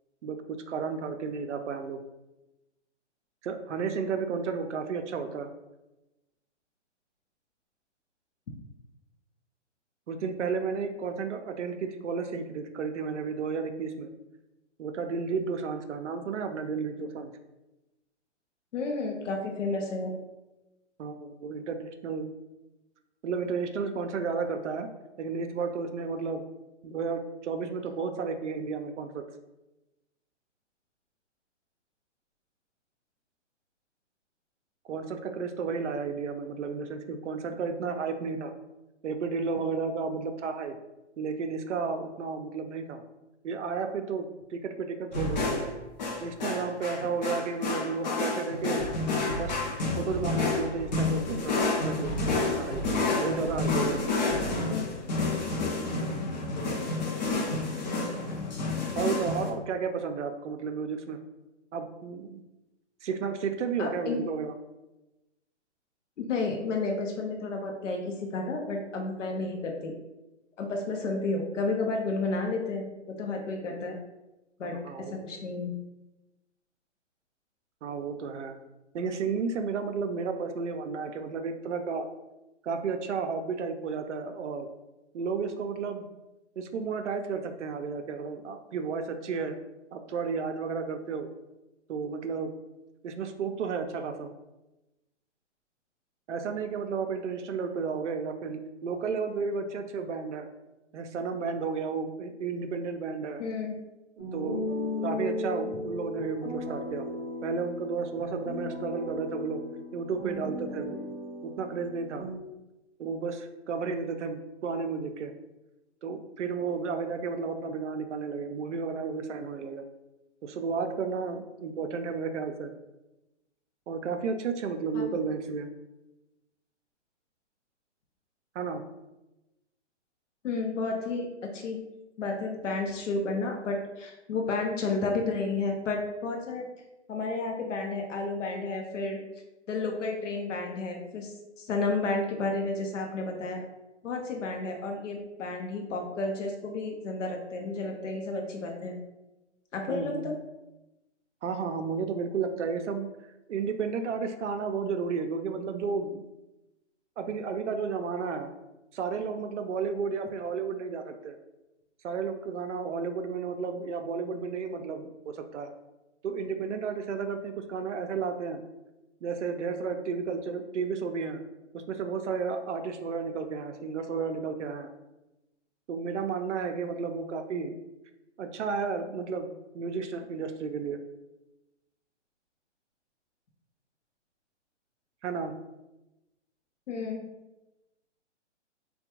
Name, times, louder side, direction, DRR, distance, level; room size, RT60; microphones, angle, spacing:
voice 1, 0.2-2.0 3.4-5.5 10.1-14.1 14.8-17.3 21.0-22.3 23.2-24.9 25.2-26.4 26.8-29.2 34.8-38.5 39.0-40.8 41.2-43.0 43.4-45.7 46.2-48.8 49.2-49.7 50.0-54.0 55.9-56.0 58.9-61.2 61.7-62.4 63.0-64.5 74.6-75.2 77.8-78.6 78.9-82.1 82.6-84.7 85.1-86.1 86.6-89.6 89.9-91.3 91.9-92.5 93.0-94.3 96.3-100.5 100.9-103.4 104.3-104.6 105.0-107.1 107.4-109.6 109.9-111.0 111.4-112.2 113.0-115.3 116.0-119.8 120.4-122.7 123.9-125.7 128.5-128.8 149.9-150.3 151.4-153.1 153.5-156.3 157.2-158.5 158.9-161.4 162.0-165.7 166.2-168.6 169.2-171.4 171.7-174.9 175.9-177.8 178.4-181.0 185.2-185.5, right 5 dB, 75° right, 7 dB, 0.5 m, -32 dB
voice 2, 18.7-20.1 54.6-54.9 63.8-64.2 66.2-69.9 70.6-74.0 74.6-75.7 103.4-103.7 124.9-125.0 130.4-131.8 132.2-136.7 137.1-139.2 139.7-143.6 144.0-148.9 149.7-150.4 186.9-187.2, left 3 dB, 90° left, 2 dB, 0.7 m, -31 dB
sound 1, 45.1-59.5, left 3 dB, 40° left, 0.5 m, -29 dB
sound 2, 104.2-112.4, left 2 dB, 15° right, 0.5 m, -36 dB
3.4 x 2.2 x 2.8 m, 0.99 s
hypercardioid pair, 150°, 36 cm